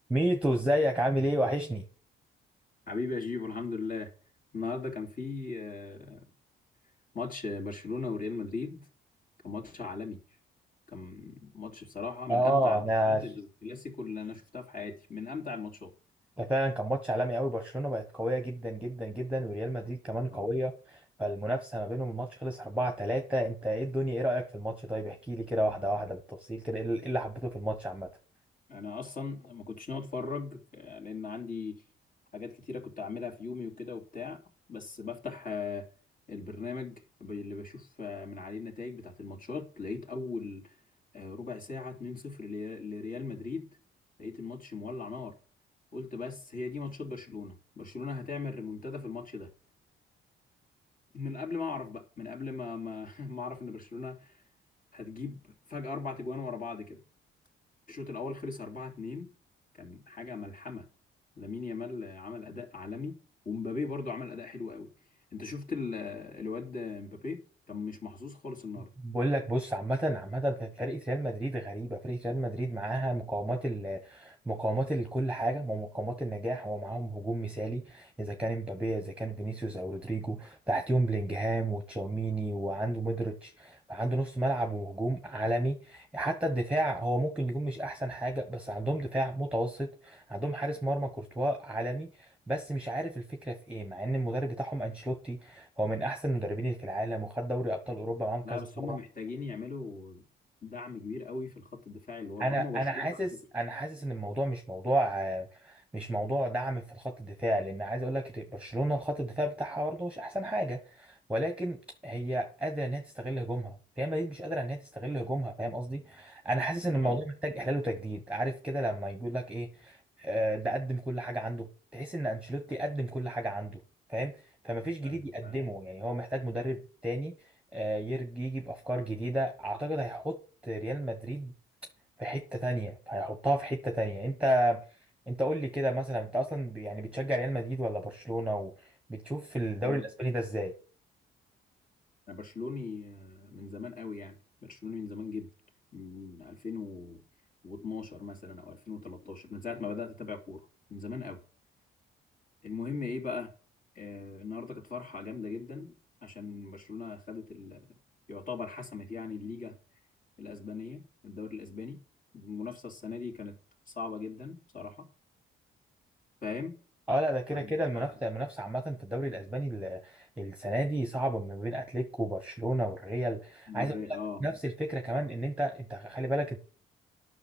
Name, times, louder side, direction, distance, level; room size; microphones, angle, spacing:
voice 1, 0.1-1.8 12.3-13.3 16.4-28.1 69.0-99.0 102.4-123.8 124.1-130.4 130.6-131.5 132.2-134.8 135.3-140.7 167.1-173.9 174.4-176.6, right 1 dB, 5° right, 1.3 m, -32 dB
voice 2, 2.9-4.1 4.5-6.3 7.1-8.8 9.4-10.2 10.9-15.9 20.3-20.5 28.7-31.8 32.3-34.4 34.7-35.9 36.3-40.8 41.1-43.7 44.2-45.4 45.9-49.5 51.1-54.4 54.9-57.0 57.9-59.3 59.8-60.9 61.4-63.2 63.4-64.9 65.3-67.4 67.7-68.9 98.4-100.2 100.6-103.2 117.0-117.3 125.0-125.6 139.8-140.1 142.3-145.5 145.9-147.2 147.6-151.4 152.6-153.5 153.9-155.9 156.2-157.9 158.3-159.8 160.4-162.0 162.3-163.6 163.9-165.0 166.4-166.7 167.5-168.1 173.7-174.4 175.1-175.2, left 4 dB, 45° left, 2.9 m, -39 dB
9.7 x 6.2 x 7.2 m
cardioid pair, 90°, 20 cm